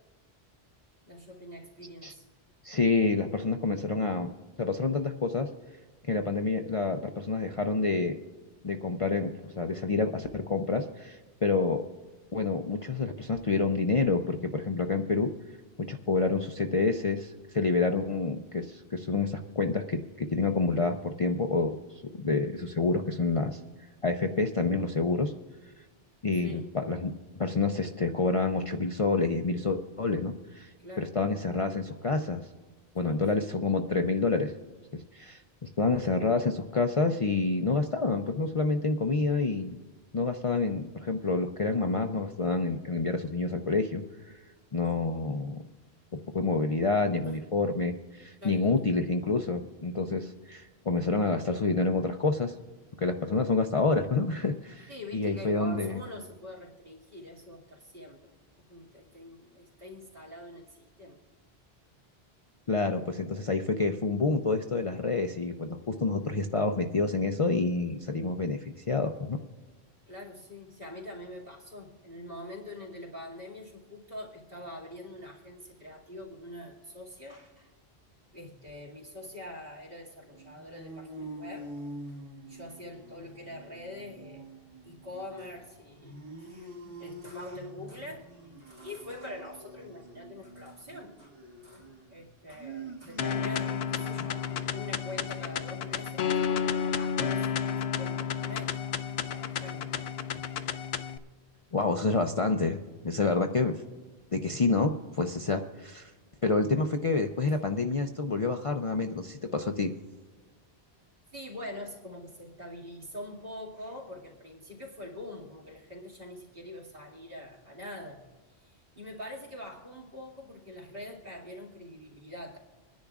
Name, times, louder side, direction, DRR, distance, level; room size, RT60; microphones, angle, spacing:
voice 1, 1.0-2.2 26.4-26.7 30.8-31.1 33.0-33.5 47.2-47.4 48.4-48.9 54.9-58.4 58.7-61.2 70.1-77.7 78.3-81.7 82.0-84.5 84.8-91.3 91.6-98.8 99.3-100.1 111.3-118.2 118.6-122.6, left 1 dB, 60° right, -1 dB, 2.5 m, -44 dB
voice 2, 2.6-4.3 4.6-5.5 6.1-8.2 8.6-9.3 9.6-11.8 12.3-15.3 15.8-21.8 22.2-23.6 24.0-25.3 26.2-27.1 27.4-32.5 32.9-34.5 35.1-39.8 40.1-44.4 44.7-45.6 46.3-52.5 53.0-56.0 62.7-69.4 101.7-102.8 103.0-103.7 104.3-106.1 106.4-109.9, left 3 dB, 40° left, 4 dB, 0.5 m, -28 dB
sound 1, 80.3-94.7, right 1 dB, 25° right, 1.2 m, -46 dB
sound 2, 93.2-101.2, left 7 dB, 75° left, 0.8 m, -31 dB
26.0 x 10.5 x 2.4 m, 1.3 s
omnidirectional pair, 1.1 m